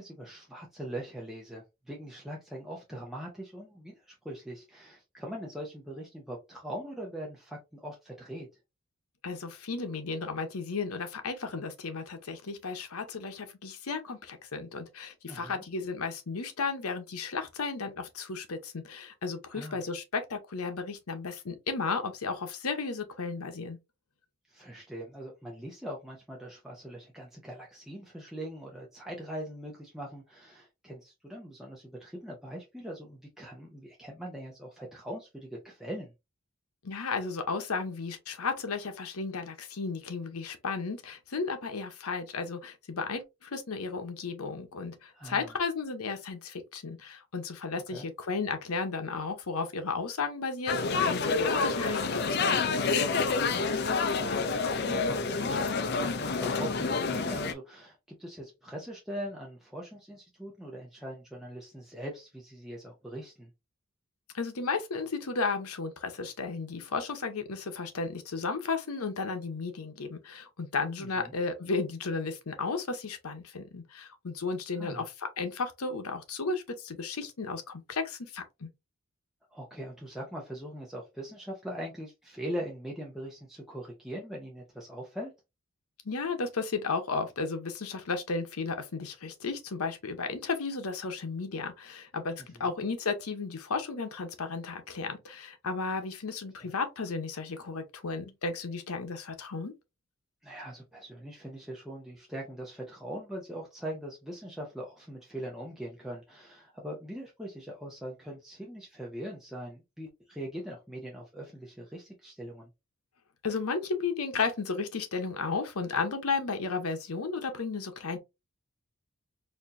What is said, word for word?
Über schwarze Löcher lese, wirken die Schlagzeilen oft dramatisch und widersprüchlich. Kann man in solchen Berichten überhaupt trauen oder werden Fakten oft verdreht? Also viele Medien dramatisieren oder vereinfachen das Thema tatsächlich, weil schwarze Löcher wirklich sehr komplex sind und die Aha, Fachartikel sind meist nüchtern, während die Schlagzeilen dann oft zuspitzen. Also prüf bei ah, so spektakulären Berichten am besten immer, ob sie auch auf seriöse Quellen basieren. verstehe. Also man liest ja auch manchmal, dass schwarze Löcher ganze Galaxien verschlingen oder Zeitreisen möglich machen. Kennst du dann besonders übertriebene Beispiele? Also wie kann, wie erkennt man denn jetzt auch vertrauenswürdige Quellen? Ja, also so Aussagen wie schwarze Löcher verschlingen Galaxien, die klingen wirklich spannend, sind aber eher falsch. Also sie beeinflussen nur ihre Umgebung und Ah, Zeitreisen sind eher Science Fiction. Und so okay. verlässliche Quellen erklären dann auch, worauf ihre Aussagen basieren und warum sie wirklich manipulativ sind. Also gibt es jetzt Pressestellen an Forschungsinstituten oder entscheiden Journalisten selbst, wie sie sie jetzt auch berichten? Also die meisten Institute haben schon Pressestellen, die Forschungsergebnisse verständlich zusammenfassen und dann an die Medien geben. Und dann Journa Mhm. äh, wählen die Journalisten aus, was sie spannend finden. Und so entstehen dann Ah. oft vereinfachte oder auch zugespitzte Geschichten aus komplexen Fakten. Okay, und du sag mal, versuchen jetzt auch Wissenschaftler eigentlich, Fehler in Medienberichten zu korrigieren, wenn ihnen etwas auffällt? Ja, das passiert auch oft. Also Wissenschaftler stellen Fehler öffentlich richtig, zum Beispiel über Interviews oder Social Media. Aber es gibt Mhm. auch Initiativen, die Forschung dann transparenter erklären. Aber wie findest du denn Okay. privat persönlich solche Korrekturen? Denkst du, die stärken das Vertrauen? Naja, also persönlich finde ich ja schon, die stärken das Vertrauen, weil sie auch zeigen, dass Wissenschaftler offen mit Fehlern umgehen können. Aber widersprüchliche Aussagen können ziemlich verwirrend sein. Wie reagieren denn auch Medien auf öffentliche Richtigstellungen? Also manche Medien greifen so richtig Stellung auf und andere bleiben bei ihrer Version oder bringen nur so kleine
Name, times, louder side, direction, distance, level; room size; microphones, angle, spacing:
voice 1, 0.0-8.5 15.3-15.6 19.5-19.8 24.5-36.1 45.1-45.5 47.9-48.1 53.5-63.5 71.0-71.4 74.8-75.1 79.5-85.3 92.4-92.7 96.6-96.7 100.4-112.7, equal, ahead, 0.7 m, -41 dB
voice 2, 9.2-23.8 36.8-52.9 64.3-78.7 86.0-99.7 113.4-118.2, left 4 dB, 85° left, 0.8 m, -34 dB
sound 1, 50.7-57.5, left 4 dB, 50° left, 0.5 m, -28 dB
4.3 x 2.7 x 2.6 m
head